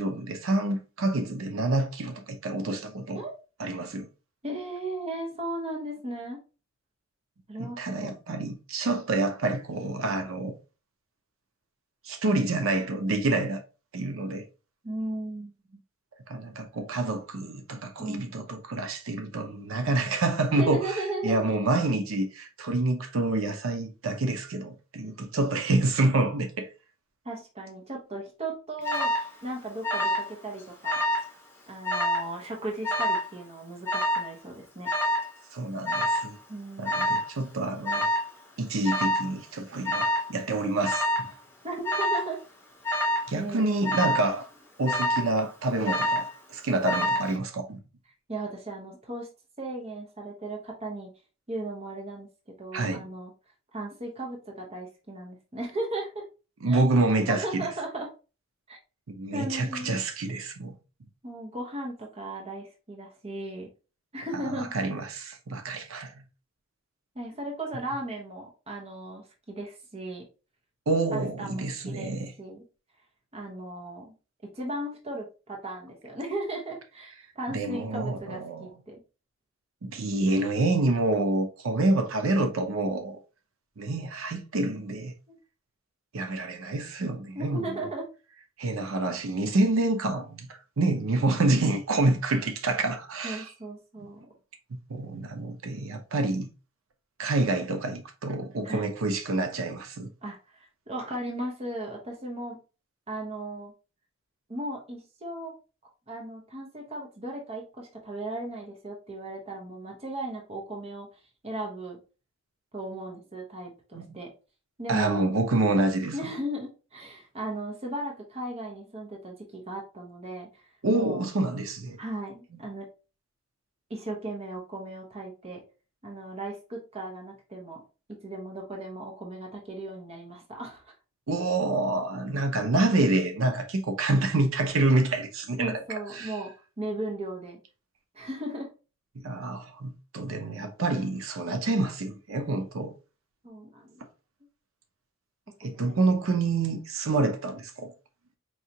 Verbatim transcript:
で、さんかげつでななキロとかいっかい落としたことありますよ。ええ、そうなんですね。なるほただやっど。ぱり、ちょっとやっぱりこう、あの、一人じゃないとできないなっていうので、うーん。なかなかこう家族とか恋人と暮らしてると、なかなかもう、いやもう毎日鶏肉と野菜だけですけどっていうとちょっと変すもんね。確かにちょっと人となんかどっか出かけたりとか、あの、食事したりっていうのは難しくなりそうですね。そうなんです。うーなので、ん。ちょっとあの、一時的にちょっと今やっております。逆えになんかお好きな食べ物とか、好きな食べ物とかありますか？いや、私あの、糖質制限されてる方に言うのもあれなんですけど、はい。あの、炭水化物が大好きなんですね。僕もめちゃ好きです。めちゃくちゃ好きです、もう。もうご飯とか大好きだし、ああ、わかります。わかります。ね、それこそラーメンも、あの、好きですし、パスおお、タいいですも好きですね。し、あの、一番太るパターンですよね。炭で水化物が好きっも、て。ディーエヌエー にも米を食べろともう、ね、入ってるんで、やめられないっすよね、もう。変な話、にせんねんかん、ね、日本人米食ってきたから。そうそうそう。もうなので、やっぱり海外とか行くとおはい。米恋しくなっちゃいます。あ、わかります。私も、あの、もう一生、こあの、炭水化物どれかいっこしか食べられないですよって言われたら、もう間違いなくお米を選ぶと思うんです、タイプとして。でああ、もうも、僕も同じです。あの、しばらく海外に住んでた時期があったので、おお、もうそうなんですね。はい、あの、一生懸命お米を炊いて、あの、ライスクッカーがなくても、いつでもどこでもお米が炊けるようになりました。おお、なんか鍋で、なんか結構簡単に炊けるみたいですね、なんか。そうそう、もう目分量で。いやー、ほんと、でもやっぱりそうなっちゃいますよね、ほんと。そうなんです。おえ、どこ米の国住まれてたんですか？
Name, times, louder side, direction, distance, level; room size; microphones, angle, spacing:
voice 1, 0.0-3.2 3.6-4.1 7.6-10.5 12.0-13.6 13.9-14.4 16.3-26.7 35.5-36.4 36.8-38.1 38.6-41.3 43.3-44.5 44.8-47.8 52.7-53.0 56.6-57.7 59.2-60.8 64.3-66.2 70.9-72.3 77.5-78.7 79.8-83.2 83.8-85.1 86.1-87.8 88.6-93.5 94.9-96.5 97.2-100.1 113.9-114.1 114.9-116.3 120.8-122.0 131.3-135.8 136.1-136.3 139.2-142.9 145.6-147.9, right 2 dB, 90° right, 0.7 m, -27 dB
voice 2, 4.4-6.4 7.5-8.2 14.8-15.8 18.0-18.3 20.6-21.4 27.2-29.1 29.4-31.0 31.7-34.9 36.5-37.1 41.6-42.4 43.4-44.2 48.3-49.3 49.6-51.1 51.5-52.3 52.6-53.3 53.7-56.3 56.7-56.8 57.3-58.1 58.7-58.8 59.3-60.0 61.2-63.7 64.1-64.7 67.1-69.2 69.5-70.2 71.1-72.1 72.4-72.6 73.3-74.1 74.5-79.0 85.3-85.4 87.3-88.1 93.2-94.2 98.6-98.9 100.2-102.6 103.1-103.7 104.5-105.5 106.1-111.1 111.4-112.0 112.7-114.3 114.8-115.3 116.1-120.6 120.9-121.3 122.0-122.9 123.9-125.6 126.0-127.8 128.2-130.9 135.6-136.5 136.8-137.6 138.1-138.7 143.4-144.0 145.6-146.0, right 1 dB, 30° right, 0.9 m, -36 dB
Alarm, 28.8-29.3 29.8-30.3 30.6-31.3 31.8-32.3 32.8-33.3 33.9-34.3 34.9-35.3 35.9-36.3 36.9-37.3 37.9-38.3 38.9-39.3 39.8-40.3 40.8-41.3 41.8-42.3 42.8-43.3 43.8-44.3 44.9-45.3 45.9-46.3 46.9-47.3, equal, 10° left, 1.0 m, -26 dB
4.7 x 2.8 x 2.8 m
head